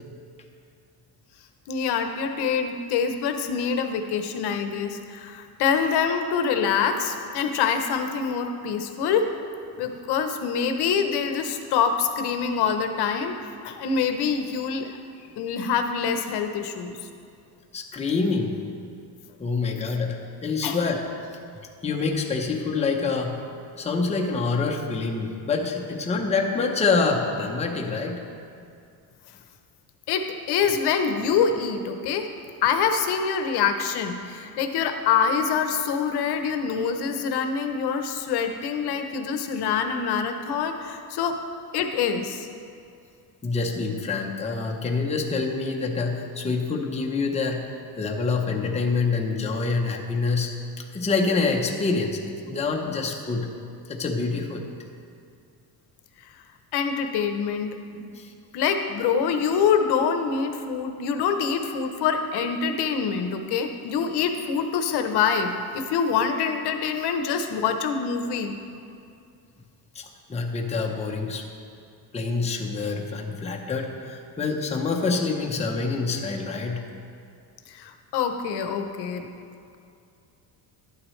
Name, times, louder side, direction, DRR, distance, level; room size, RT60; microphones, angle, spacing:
voice 1, 1.7-9.3 9.7-15.0 15.4-17.0 20.6-20.8 30.1-32.3 32.6-41.4 41.7-42.5 56.2-56.4 56.7-58.1 58.5-68.6 77.7-79.3, left 6 dB, 70° left, 6 dB, 0.8 m, -25 dB
voice 2, 17.7-18.6 19.4-21.0 21.8-23.4 23.8-28.2 43.4-47.7 48.0-52.2 52.5-53.5 53.9-54.7 58.1-58.3 69.9-71.4 72.1-76.9, left 4 dB, 15° left, 0 dB, 0.8 m, -26 dB
11.5 x 9.4 x 3.2 m, 2.4 s
cardioid pair, 145°, 41 cm